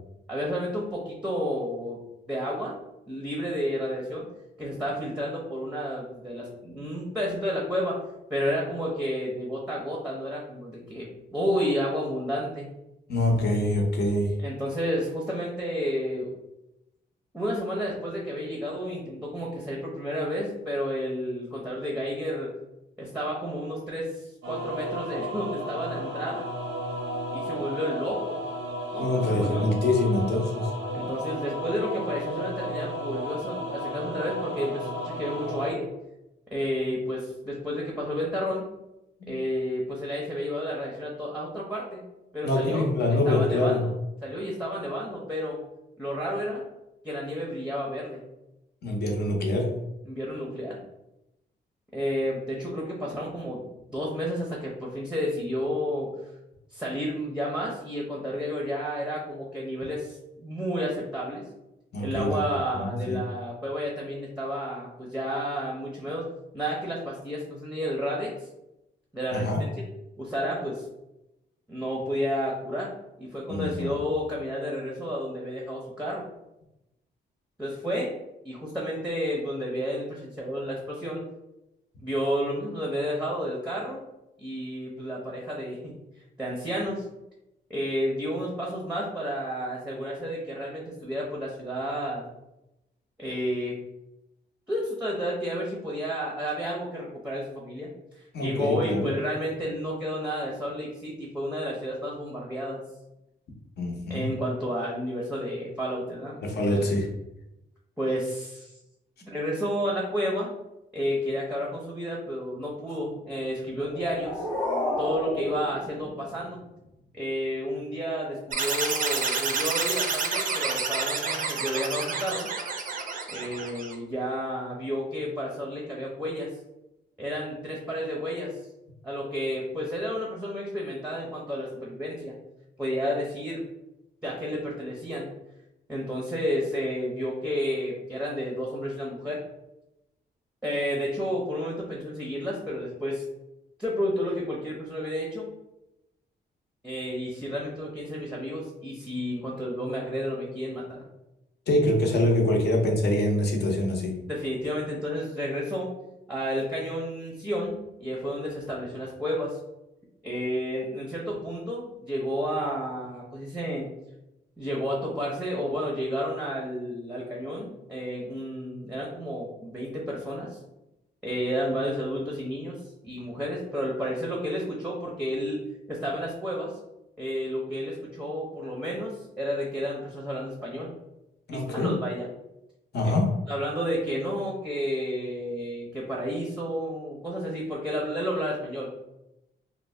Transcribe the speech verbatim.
Había solamente un poquito de agua libre de radiación que se estaba filtrando por una de las, un pedacito de la cueva, pero era como que de gota a gota, no era como de que, uy, agua abundante. Ok, ok. Entonces, justamente una semana después de que había llegado, intentó como que salir por primera vez, pero el contador de Geiger estaba como unos tres cuatro metros de donde estaba la entrada y se volvió loco. Algo tradicionalísimo entonces. Entonces, después de lo que pareció ser una eternidad, volvió a acercarse otra vez porque empezó a escuchar que había mucho aire. Eh, pues después de que pasó el ventarrón, eh, pues el aire se había llevado la radiación a, to- a otra parte, pero Ok, salió la y nube, estaba claro. nevando. Salió y estaba nevando, pero lo raro era que la nieve brillaba verde, Invierno nuclear. invierno nuclear. Eh, de hecho, creo que pasaron como dos meses hasta que por fin se decidió salir ya más y el contador ya era como que niveles muy aceptables. Ok, El de agua de referencia. la cueva ya también estaba pues ya mucho menos. Nada que las pastillas que usan el Radex de la Ajá. resistencia usara pues no podía curar. Y fue cuando Ujú. decidió caminar de regreso a donde había dejado su carro. Entonces fue y justamente donde había él presenciado la explosión vio lo mismo, lo había dejado del carro y pues, la pareja de, de ancianos eh, dio unos pasos más para asegurarse de que realmente estuviera por la ciudad, eh, pues, en su totalidad, y a ver si podía, había algo que recuperar de su familia. Ok, Llegó y pues claro. realmente no quedó nada de Salt Lake City, fue una de las ciudades más bombardeadas en Ujú. cuanto al universo de Fallout, ¿verdad? La Fallout, sí. Pues regresó a la cueva, eh, quería acabar con su vida, pero no pudo. Eh, escribió en diarios todo lo que iba haciendo pasando. Eh, un día descubrió, volvió a ir a Salt Lake, pero para una zona en donde había estado. Eh, ya vio que para Salt Lake había huellas. Eran tres pares de huellas, a lo que pues era una persona muy experimentada en cuanto a la supervivencia. Podía decir a qué le pertenecían. Entonces eh, vio que, que eran de dos hombres y una mujer. Eh, de hecho, por un momento pensó en seguirlas, pero después se preguntó lo que cualquier persona hubiera hecho. Eh, y si realmente no quieren ser mis amigos, y si en cuanto los veo me agreden o me quieren matar. Sí, creo que es algo que cualquiera pensaría en una situación así. Definitivamente, entonces regresó al cañón Sion y ahí fue donde se estableció en las cuevas. Eh, en cierto punto llegó a, pues dice, llegó a toparse, o bueno, llegaron al, al cañón, eh, un- eran como veinte personas, eh, eran varios adultos y niños y mujeres, pero al parecer lo que él escuchó, porque él estaba en las cuevas, eh, lo que él escuchó por lo menos era de que eran personas hablando español, Ok. hispanos, vaya, eh, Ajá. hablando de que no, que, que paraíso, cosas así, porque él, habla- él hablaba español.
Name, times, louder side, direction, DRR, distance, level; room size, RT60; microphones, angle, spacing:
voice 1, 0.3-2.0 2.3-2.8 3.1-4.3 4.6-8.0 8.3-12.7 14.4-16.3 17.3-22.5 23.0-26.5 27.3-28.4 28.9-29.7 30.9-35.9 36.5-38.7 39.3-42.0 42.3-43.9 44.2-45.6 46.0-46.6 47.0-48.2 50.1-50.8 51.9-53.6 53.9-56.1 56.7-61.4 62.0-66.2 66.5-68.3 69.1-69.7 70.2-70.8 71.7-72.9 73.2-76.2 77.6-78.1 78.4-81.2 82.0-84.0 84.4-85.9 86.4-87.0 87.7-92.3 93.2-93.7 94.7-97.9 98.4-102.8 104.1-106.4 106.7-106.8 108.0-108.7 109.2-110.5 110.9-114.4 115.0-116.6 117.1-122.5 123.3-126.5 127.2-128.5 129.0-132.3 132.8-133.6 134.2-135.3 135.9-139.4 140.6-143.2 143.8-145.5 146.8-151.0 154.3-155.9 156.3-159.6 160.2-163.9 164.6-170.6 171.2-172.8 173.0-176.7 177.2-180.9 181.5-182.3 183.5-188.9, equal, 5° right, -3 dB, 0.6 m, -31 dB
voice 2, 13.1-14.3 29.0-30.7 39.2-39.4 42.4-43.9 48.8-49.8 61.9-63.2 69.3-69.6 73.5-74.0 98.3-99.1 103.8-104.3 106.4-107.1 151.7-154.2 181.5-182.0 182.9-183.3, left 1 dB, 60° left, 1 dB, 0.7 m, -25 dB
voices cine, 24.4-35.7, equal, 85° right, 0.6 m, -33 dB
sound 1, 113.7-116.7, left 1 dB, 20° left, 0.9 m, -32 dB
sound 2, 118.5-123.9, right 5 dB, 45° right, 0.4 m, -29 dB
2.5 x 2.1 x 3.2 m, 0.89 s
cardioid pair, 105°, 19 cm